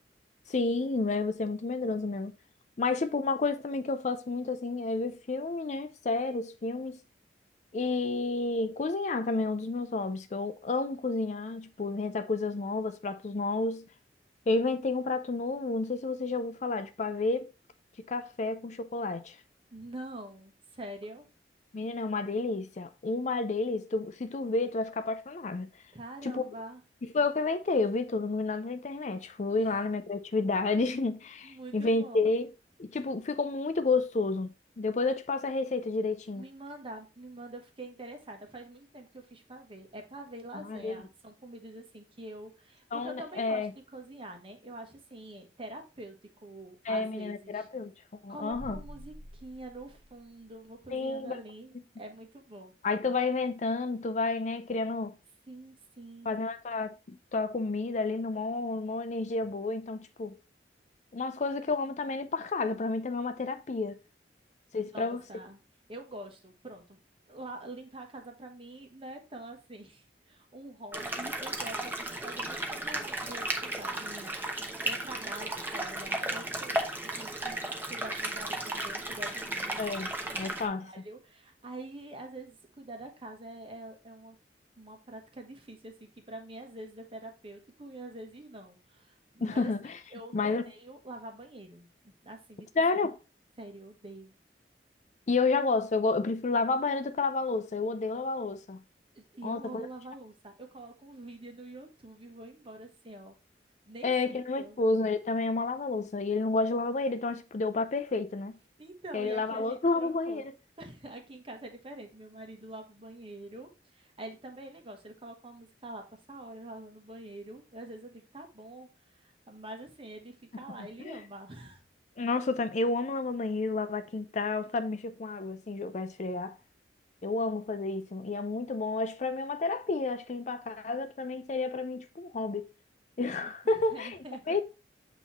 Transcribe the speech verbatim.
Sim, vai você é muito medroso mesmo. Mas, tipo, uma coisa também que eu faço muito assim é ver filme, né? Séries, filmes. E cozinhar também é um dos meus hobbies, que eu amo cozinhar, tipo, inventar coisas novas, pratos novos. Eu inventei um prato novo, não sei se você já ouviu falar, de pavê de café com chocolate. Não, sério? Menina, é uma delícia. Uma delícia. Tu- se tu ver, tu vai ficar apaixonada. Tipo, Caramba, e foi eu que inventei. Eu vi tudo, não vi nada na internet. Fui lá na minha criatividade, muito bom. inventei. E, tipo, ficou muito gostoso. Depois eu te passo a receita direitinho. Me manda, me manda, eu fiquei interessada. Faz muito tempo que eu fiz pavê. É pavê e Uma lasanha. delícia. São comidas assim que eu. Porque eu Então, também gosto é, de cozinhar, né? Eu acho assim, terapêutico é, às menina, é vezes. terapêutico. Coloco uma Aham. musiquinha no fundo, vou Sim, cozinhando ali. É muito bom. aí tu vai inventando, tu vai, né, criando, Sim, sim. fazendo a tua, tua comida ali numa, numa energia boa. Então, tipo, umas coisas que eu amo também é limpar a casa. Pra mim também é uma terapia. Não sei se pra você. Nossa, eu gosto. Pronto. La- limpar a casa pra mim não é tão assim um hobby. Eu gosto assim de fazer, mas como eu, tipo assim, eu trabalho fora, muito, tipo, como você já já percebeu, eu gosto muito É, do é fácil. trabalho. Aí, às vezes, cuidar da casa é, é, é uma, uma prática difícil, assim, que pra mim às vezes é terapêutico e às vezes não. Mas assim, eu Mas, odeio lavar banheiro. Assim, de pessoa. sério, Sério, eu odeio. e eu já gosto. Eu, go- eu prefiro lavar banheiro do que lavar louça. Eu odeio lavar louça. E eu Nossa, amo coisa lavar chata. louça. Eu coloco um vídeo no YouTube e vou embora assim, ó. Nem É que nem meu sinto. esposo, ele também ama lavar louça. E ele não gosta de lavar banheiro. Então, tipo, deu o par perfeito, né? Então, e Ele aqui lava a a louça gente e lava o trocou. banheiro. Aqui em casa é diferente. Meu marido lava o banheiro. Aí ele também ele gosta. Ele coloca uma música lá, passa horas lavando o banheiro. E às vezes eu digo, tá bom. Mas assim, ele fica lá, ele ama. Nossa, eu, também- eu amo lavar banheiro, lavar quintal, sabe? Mexer com água, assim, jogar, esfregar. Eu amo fazer isso. E é muito bom. Eu acho que pra mim é uma terapia. Eu acho que limpar a casa, pra mim, seria pra mim, tipo, um hobby.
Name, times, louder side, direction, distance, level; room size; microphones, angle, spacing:
voice 1, 0.5-2.3 2.8-7.0 7.7-13.8 14.5-17.5 18.1-19.4 21.7-25.7 26.2-26.4 27.1-32.5 32.8-36.4 40.6-41.0 42.9-43.7 46.8-47.9 48.2-48.8 50.9-51.4 52.8-55.1 56.3-60.4 61.1-64.0 64.7-65.2 79.8-80.1 80.3-80.8 89.4-90.0 90.3-90.7 92.8-93.1 95.3-98.8 99.4-99.9 104.0-108.6 109.1-110.5 121.1-121.2 122.2-126.5 127.2-132.6 133.2-134.2 134.5-134.6, left 3 dB, 40° left, 0.4 m, -30 dB
voice 2, 19.7-21.3 25.9-26.8 29.6-29.7 31.4-32.3 36.3-43.7 43.9-46.2 46.4-47.7 48.3-52.7 55.5-56.4 64.9-65.6 65.9-67.0 67.3-77.6 77.9-79.8 80.2-84.4 84.8-89.7 90.1-92.7 93.6-94.3 99.1-103.4 103.9-104.8 108.8-118.9 119.1-121.8 133.9-134.4, right 1 dB, 30° right, 1.2 m, -46 dB
sound 1, 48.5-50.8, equal, 65° right, 1.0 m, -48 dB
sound 2, 70.9-80.7, right 1 dB, 10° right, 0.9 m, -35 dB
7.9 x 3.0 x 4.1 m
head